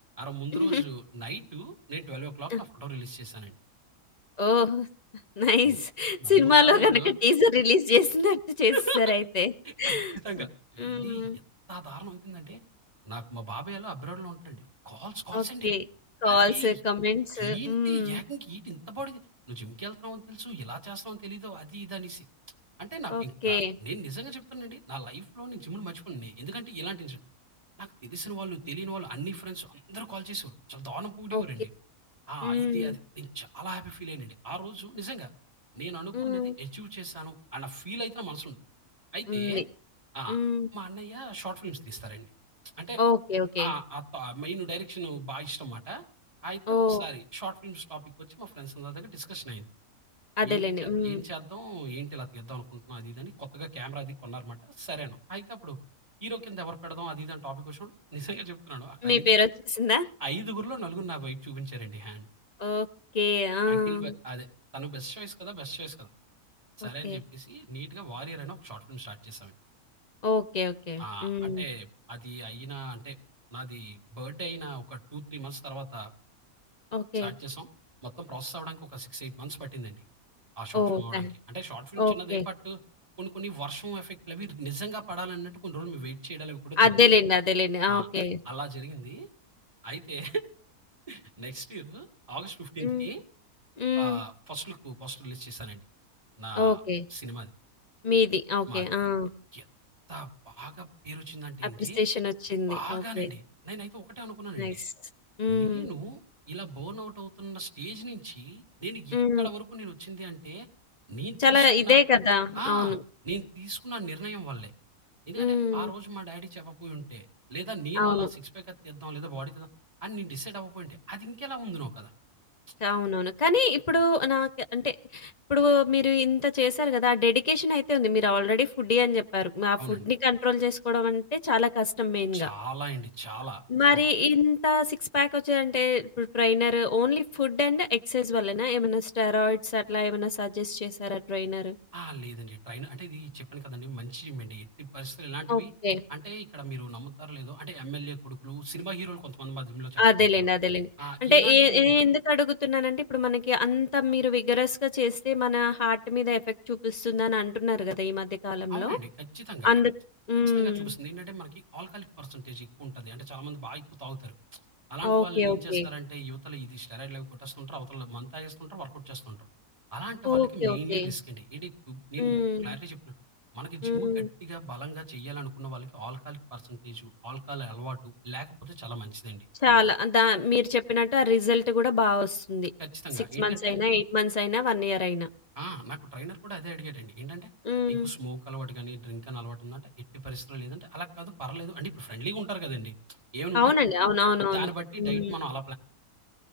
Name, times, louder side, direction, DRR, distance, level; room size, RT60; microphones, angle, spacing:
voice 1, 0.2-3.5 5.6-5.8 6.2-7.1 8.7-9.1 9.6-10.5 10.7-11.4 11.7-12.6 13.1-15.7 16.2-16.8 17.3-19.2 19.5-22.2 22.8-27.2 27.8-31.7 32.3-35.3 35.7-38.6 39.1-39.6 40.1-40.4 40.7-42.3 42.8-43.0 43.6-46.0 46.4-49.7 50.4-55.8 56.2-59.3 60.2-62.3 63.6-64.5 64.7-66.1 66.8-69.5 71.0-73.2 73.5-76.1 77.1-77.7 78.0-80.0 80.6-82.8 83.2-86.9 87.9-88.1 88.4-89.3 89.8-90.5 91.1-93.2 94.0-95.8 96.4-96.8 97.1-97.5 98.7-98.9 99.5-99.6 100.1-102.0 102.7-104.8 105.5-106.2 106.5-110.7 111.1-112.0 112.5-113.0 113.2-114.7 115.3-119.7 120.0-122.1 129.8-130.0 132.3-133.6 133.9-134.0 141.9-145.7 146.1-150.1 151.0-151.9 158.7-159.7 160.5-164.6 164.9-169.4 169.9-173.1 173.5-179.4 182.8-183.8 185.6-187.5 187.9-189.8 190.1-192.9 193.3-193.7 194.0-194.1 194.5-195.7, right 3 dB, 25° right, 2 dB, 2.1 m, -38 dB
voice 2, 4.4-4.9 5.4-9.5 9.8-10.5 10.8-11.4 15.3-15.8 16.2-18.2 23.1-23.8 31.3-31.4 32.4-33.0 36.1-36.5 39.3-39.6 40.3-40.7 43.0-43.7 46.7-47.0 50.4-51.2 59.0-60.1 62.6-62.9 63.1-64.1 66.8-67.2 70.2-71.6 76.9-77.3 80.7-81.3 82.0-82.5 86.8-88.4 92.8-93.1 93.8-94.2 96.6-97.0 98.0-99.3 101.6-103.3 104.6-104.7 105.4-105.9 109.1-109.5 111.4-113.0 115.4-115.9 118.0-118.3 122.8-132.5 133.7-141.8 145.5-146.0 150.0-150.9 151.2-156.4 156.7-159.0 159.6-159.9 160.3-160.9 165.0-165.9 170.2-171.1 172.2-172.8 173.8-174.3 179.6-182.7 183.2-185.3 187.6-188.1 193.5-194.7 195.0-195.3, left 5 dB, 35° left, 9 dB, 0.7 m, -25 dB
24.5 x 17.5 x 2.6 m, 0.40 s
omnidirectional pair, 1.5 m